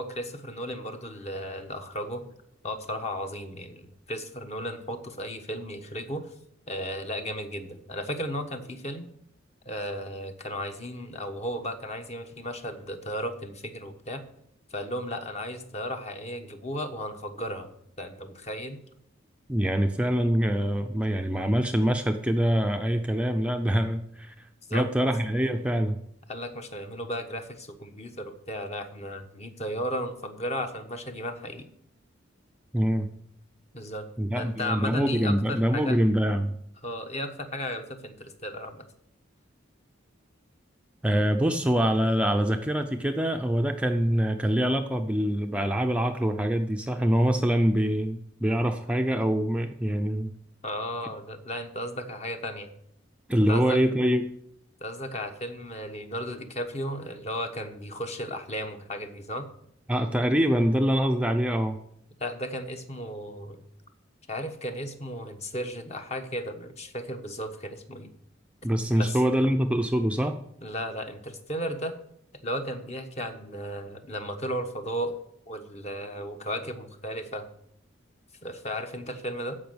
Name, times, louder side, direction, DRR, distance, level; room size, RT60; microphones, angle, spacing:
voice 1, 0.0-2.3 2.6-6.3 6.7-9.0 9.6-14.2 14.7-17.7 18.0-18.8 24.7-24.8 26.3-31.7 33.7-34.1 34.3-36.0 36.8-38.8 50.6-52.7 53.5-53.8 54.8-59.4 62.2-63.6 64.3-68.1 68.9-69.2 70.6-71.9 72.4-75.1 75.5-77.5 78.4-79.6, equal, 35° left, 6 dB, 1.2 m, -35 dB
voice 2, 19.5-24.5 24.7-26.0 32.7-33.1 34.2-36.6 41.0-50.3 53.3-54.3 59.9-61.8 68.6-70.3, equal, 5° right, 4 dB, 0.5 m, -24 dB
14.0 x 5.4 x 7.9 m, 0.73 s
head